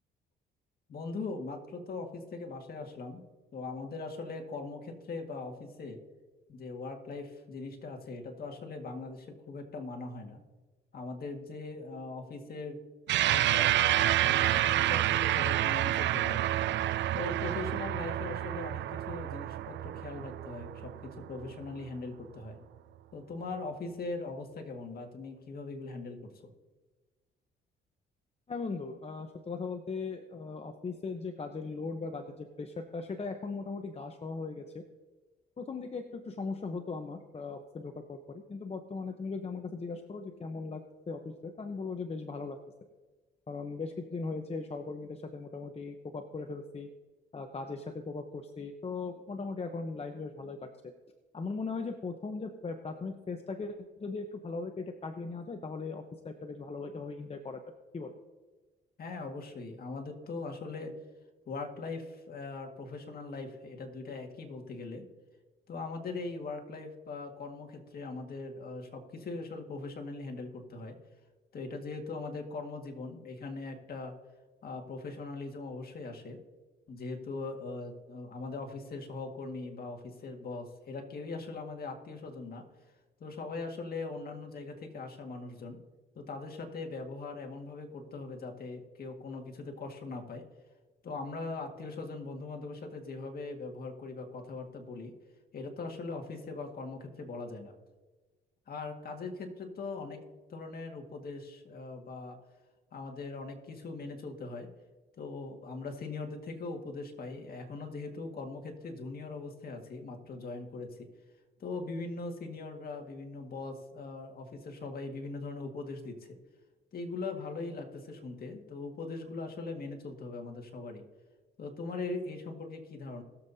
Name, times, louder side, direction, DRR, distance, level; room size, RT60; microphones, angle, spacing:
voice 1, 0.9-3.2 3.5-6.0 6.5-10.4 10.9-12.8 13.2-16.4 17.1-22.6 23.1-26.5 59.0-60.9 61.5-65.1 65.7-71.0 71.5-74.1 74.6-76.4 76.9-82.7 83.2-85.8 86.2-90.5 91.0-95.1 95.5-97.7 98.7-100.2 100.5-102.4 102.9-104.7 105.2-111.1 111.6-116.3 116.9-121.0 121.6-123.2, left 3 dB, 50° left, 3 dB, 1.8 m, -40 dB
sound 1, 13.1-21.8, right 13 dB, 65° right, 0.4 m, -29 dB
voice 2, 28.5-34.8 35.6-42.6 43.5-46.9 47.3-50.7 51.3-57.6 57.9-58.1, left 4 dB, 30° left, 5 dB, 0.8 m, -38 dB
20.5 x 7.3 x 2.7 m, 1.3 s
cardioid pair, 90°, 20 cm